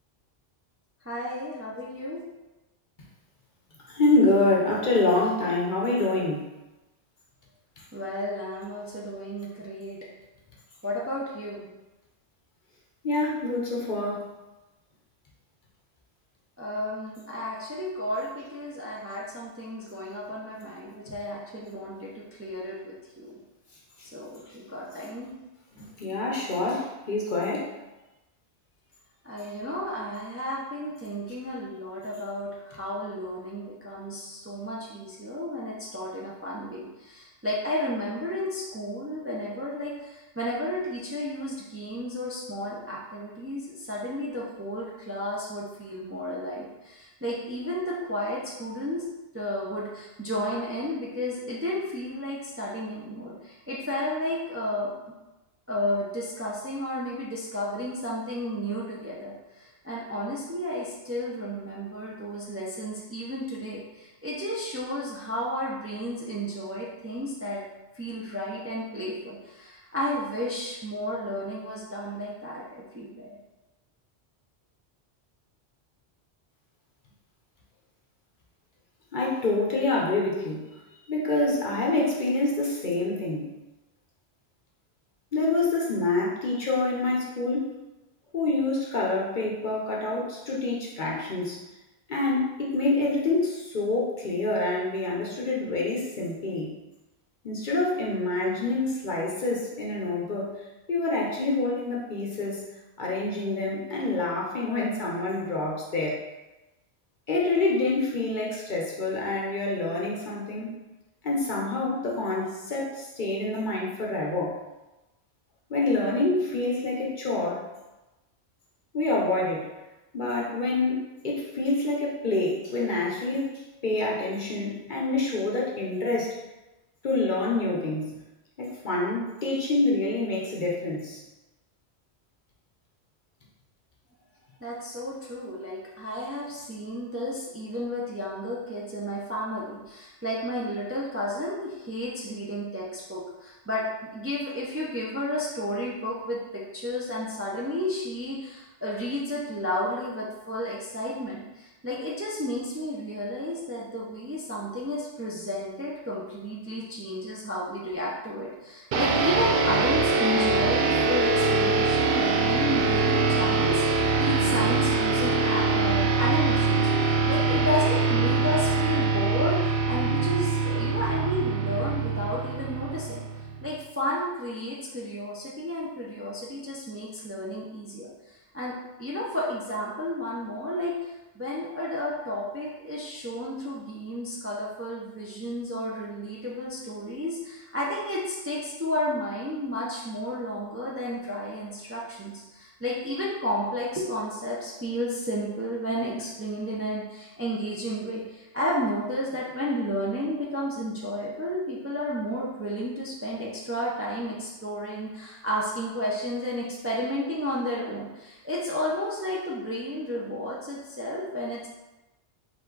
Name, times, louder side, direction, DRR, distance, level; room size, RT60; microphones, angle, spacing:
voice 1, 1.1-2.2 7.9-10.0 10.8-11.7 16.6-23.4 24.0-25.3 29.2-49.1 49.3-54.9 55.7-67.6 67.9-73.3 134.6-143.8 144.1-173.2 173.6-211.7, left 1 dB, 15° right, -5 dB, 0.5 m, -32 dB
voice 2, 3.9-6.5 13.0-14.3 25.8-27.7 79.1-80.7 81.1-83.5 85.3-87.7 88.3-91.6 92.1-96.7 97.4-100.6 100.9-102.6 103.0-106.1 107.3-110.7 111.2-114.5 115.7-117.6 118.9-119.7 120.1-126.3 127.0-128.1 128.6-131.2, left 2 dB, 50° left, -3 dB, 0.8 m, -27 dB
sound 1, 158.9-173.7, right 3 dB, 60° right, 0.7 m, -24 dB
4.7 x 2.4 x 3.9 m, 1.0 s
omnidirectional pair, 1.1 m